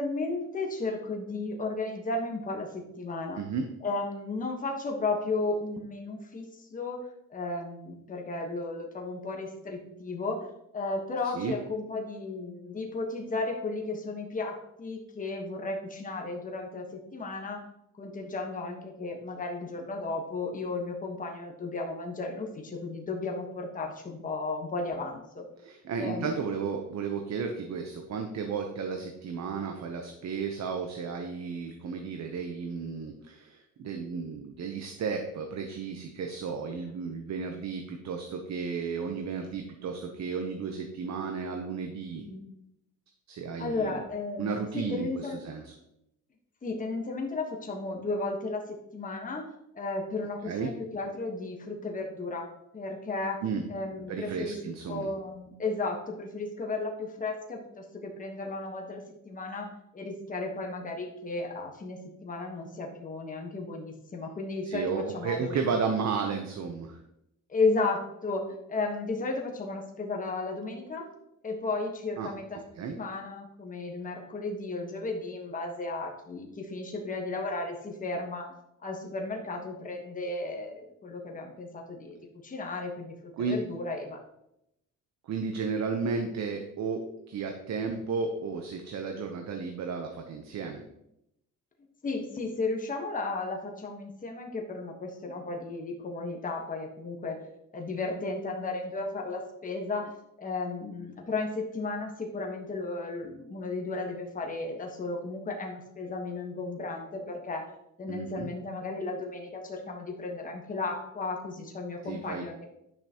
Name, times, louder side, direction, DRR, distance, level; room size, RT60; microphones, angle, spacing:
voice 1, 0.0-2.7 3.0-3.4 3.8-10.5 10.7-16.8 17.1-17.6 18.0-25.4 26.0-26.3 42.2-42.4 43.6-45.4 46.6-52.5 52.7-53.4 53.7-54.6 54.9-59.7 59.9-65.6 67.5-71.1 71.4-72.6 72.9-78.5 78.8-83.1 83.4-84.2 92.0-97.4 97.7-100.1 100.4-107.6 108.0-112.7, left 3 dB, 25° left, 1 dB, 1.3 m, -34 dB
voice 2, 3.4-3.7 11.3-11.6 25.6-42.3 43.3-44.0 44.4-45.7 50.4-50.7 53.4-53.6 54.1-55.1 64.6-67.0 72.2-73.0 83.4-83.6 85.2-90.8 108.1-108.5 112.0-112.4, right 5 dB, 55° right, 4 dB, 0.9 m, -33 dB
10.5 x 5.8 x 2.9 m, 0.83 s
cardioid pair, 115°, 33 cm